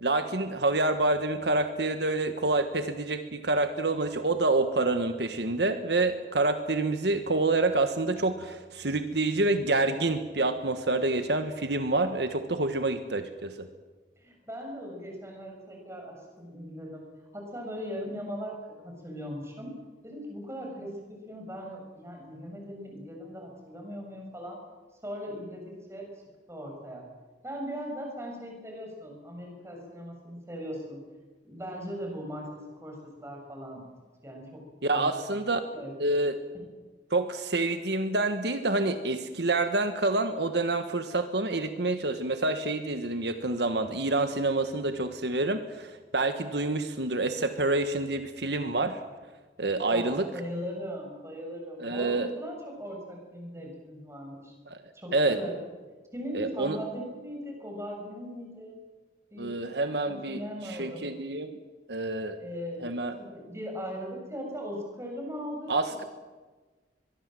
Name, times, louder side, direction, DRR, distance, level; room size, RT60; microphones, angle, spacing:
voice 1, 0.0-13.7 34.8-35.6 36.0-36.4 37.1-49.0 49.6-50.3 51.8-52.3 54.7-54.8 55.1-55.4 56.3-56.8 59.4-60.4 60.7-61.6 61.9-62.4 62.8-63.1 65.7-66.0, right 2 dB, 70° right, 8 dB, 1.4 m, -27 dB
voice 2, 14.2-19.7 20.0-24.6 25.0-26.1 26.5-27.0 27.4-31.0 31.4-33.0 33.2-33.8 34.2-34.6 34.9-35.4 35.7-35.9 36.5-36.6 49.9-54.5 54.9-55.6 56.1-58.8 59.3-59.5 60.1-61.1 62.4-62.9 63.3-65.8, equal, 15° right, 1 dB, 6.7 m, -39 dB
23.5 x 22.5 x 7.7 m, 1.3 s
head